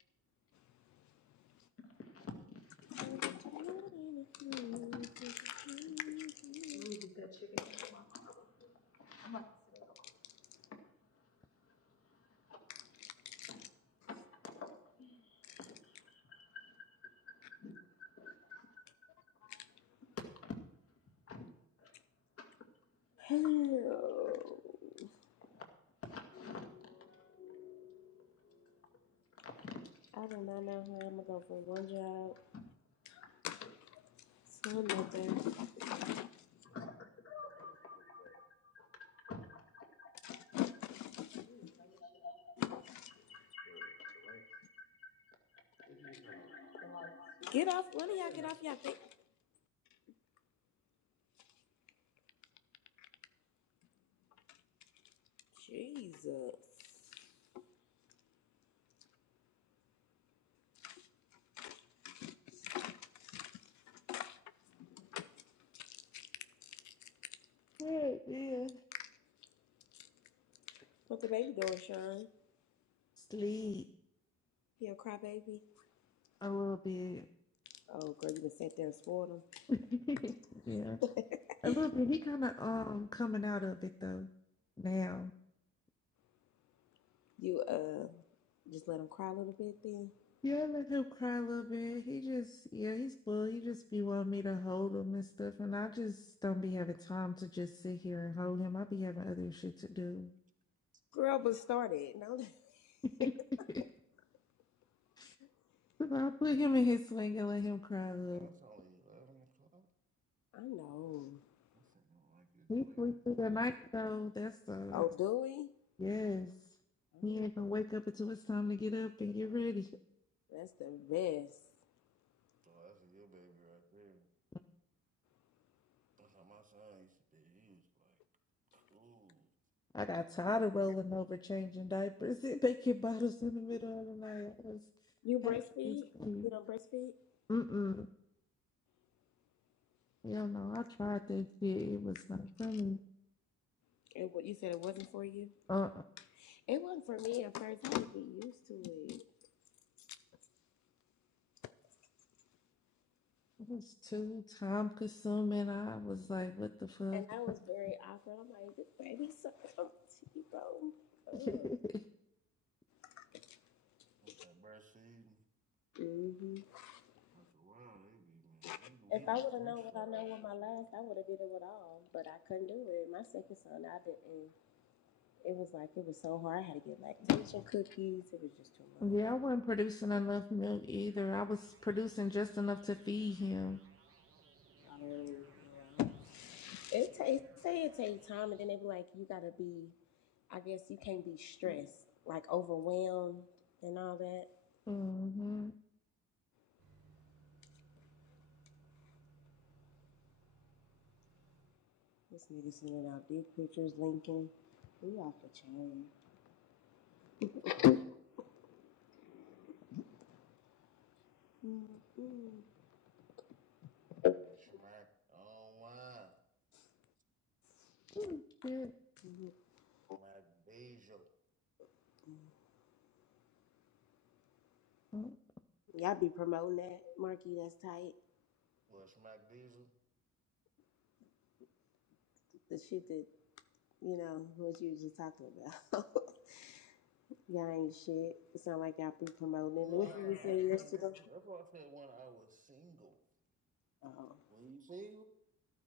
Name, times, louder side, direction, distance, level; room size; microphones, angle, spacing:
voice 1, 1.8-3.0 3.7-4.0 4.5-5.0 5.9-6.0 6.7-10.6 11.2-13.0 13.4-13.6 14.0-18.9 19.3-19.4 20.3-20.6 20.9-21.0 21.3-21.5 21.8-22.0 22.3-22.7 23.1-23.5 24.3-24.4 25.4-25.7 26.0-30.2 32.5-32.6 33.2-33.3 33.6-33.7 36.6-40.6 41.5-42.6 43.1-47.7 48.1-48.5, left 4 dB, 50° left, 2.2 m, -52 dB
voice 2, 2.9-6.9 7.6-7.9 12.7-13.5 15.4-15.6 19.4-19.7 23.2-25.2 30.2-32.4 33.1-33.7 34.3-36.4 40.2-41.7 42.6-43.1 47.4-49.0 53.0-53.1 54.5-54.6 55.6-57.6 60.8-61.1 61.6-64.4 64.7-65.3 65.7-66.3 66.6-67.1 68.9-69.1 69.9-70.1 70.7-72.3 74.8-75.6 77.7-79.7 81.0-81.9 87.4-88.2 88.7-90.1 101.1-103.3 105.2-105.3 110.5-111.4 114.9-115.7 117.1-117.5 120.5-121.5 134.2-134.4 135.2-136.1 136.4-137.1 142.6-142.8 144.1-145.5 146.4-149.2 151.6-151.7 157.1-159.9 160.3-160.9 161.3-161.7 163.0-163.6 164.3-164.5 165.9-167.1 168.6-174.5 175.4-179.2 184.8-189.9 190.5-192.0 192.3-193.5 193.8-194.5 202.3-206.6 207.1-208.0 208.3-210.5 211.6-212.7 213.8-214.8 216.7-216.9 217.8-218.2 219.2-219.5 220.1-220.2 222.3-222.5 225.9-228.1 232.7-233.3 234.0-237.0 237.5-241.1 244.0-244.4, left 14 dB, 70° left, 0.4 m, -40 dB
voice 3, 67.8-68.8 73.2-73.8 76.4-77.3 79.7-80.3 80.7-81.0 81.6-84.3 84.8-85.3 90.4-100.3 103.0-103.3 105.2-105.3 106.0-108.5 112.7-115.0 116.0-116.5 117.2-119.9 129.9-134.8 135.4-135.6 135.8-136.5 137.5-138.1 140.2-143.0 145.7-146.0 153.7-157.2 161.3-162.0 179.0-183.8 194.9-195.7 218.2-218.9 225.1-225.4, left 3 dB, 15° left, 0.5 m, -37 dB
voice 4, 108.2-109.9 111.7-113.2 113.5-113.7 122.6-124.3 126.2-128.2 128.7-129.5 164.2-165.4 167.3-170.9 207.8-207.9 214.8-216.4 220.2-221.3 228.9-229.9 239.8-243.2 244.5-245.2, right 3 dB, 25° right, 1.5 m, -57 dB
sound 1, 181.1-188.7, right 5 dB, 50° right, 1.9 m, -65 dB
Motor vehicle (road) / Accelerating revving vroom, 196.8-201.8, right 5 dB, 85° right, 2.2 m, -66 dB
13.0 x 11.5 x 4.5 m
cardioid pair, 90°, 30 cm